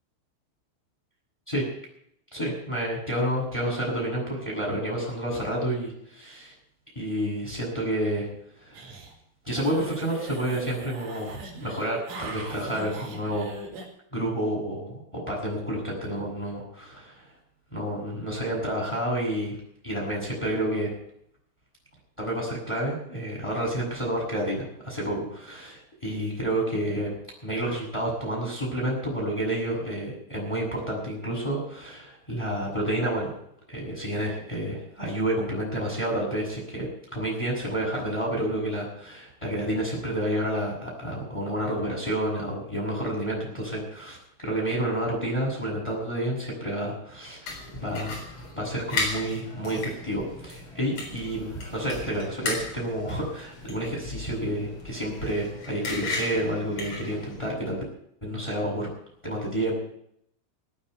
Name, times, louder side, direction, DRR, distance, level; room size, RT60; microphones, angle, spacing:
voice 1, 2.3-6.5 7.0-8.3 8.6-9.0 9.5-13.6 14.1-17.2 17.7-19.6 19.8-20.9 22.2-27.1 27.4-33.3 33.7-47.5 47.8-48.1 48.6-57.8 58.2-58.9 59.2-59.8, right 1 dB, 5° left, -2 dB, 7.2 m, -29 dB
sound 1, 8.7-9.2 9.5-13.9, right 2 dB, 65° right, 6.3 m, -41 dB
plato de comida, 47.5-57.5, left 3 dB, 35° left, 4.7 m, -36 dB
18.0 x 9.2 x 8.1 m, 0.70 s
omnidirectional pair, 5.6 m